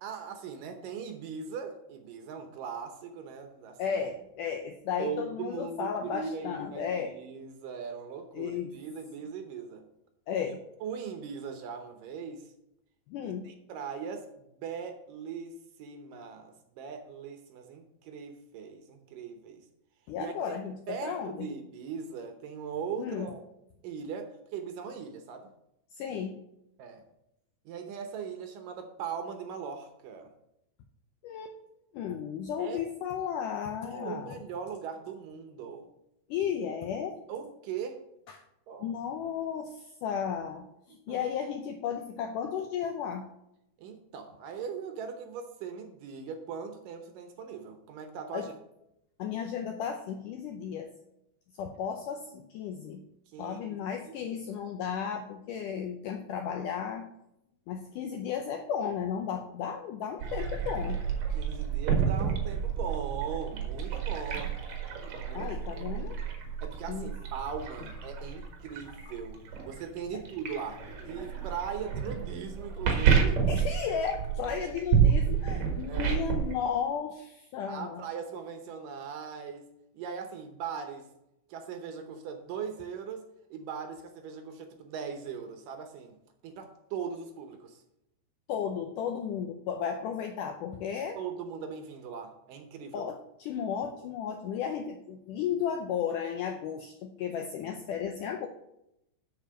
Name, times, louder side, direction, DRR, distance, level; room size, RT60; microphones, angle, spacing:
voice 1, 0.0-4.0 5.0-9.8 10.8-12.5 13.2-19.6 20.2-23.4 23.8-25.5 26.8-27.0 27.7-30.3 32.6-32.8 33.8-35.9 37.3-38.0 38.7-38.9 40.9-41.3 43.8-48.5 53.3-54.1 61.3-64.5 65.2-65.9 66.6-73.4 74.4-74.7 75.9-76.2 77.7-81.1 81.5-83.2 83.5-86.2 86.4-87.8 91.2-93.1, right 6 dB, 70° right, 6 dB, 2.3 m, -40 dB
voice 2, 3.8-7.1 8.3-8.8 10.3-10.6 13.1-13.5 20.1-21.5 23.0-23.3 25.9-26.4 31.2-31.6 31.9-34.4 36.3-37.2 38.3-38.4 38.8-43.3 48.3-48.5 49.2-50.9 51.6-53.0 53.4-57.1 57.7-61.0 65.3-66.2 66.9-67.2 73.5-78.0 88.5-91.2 92.9-98.5, left 7 dB, 80° left, 5 dB, 1.9 m, -34 dB
sound 1, 60.2-76.5, right 7 dB, 55° right, 2.5 m, -30 dB
8.0 x 6.8 x 6.4 m, 0.83 s
omnidirectional pair, 4.5 m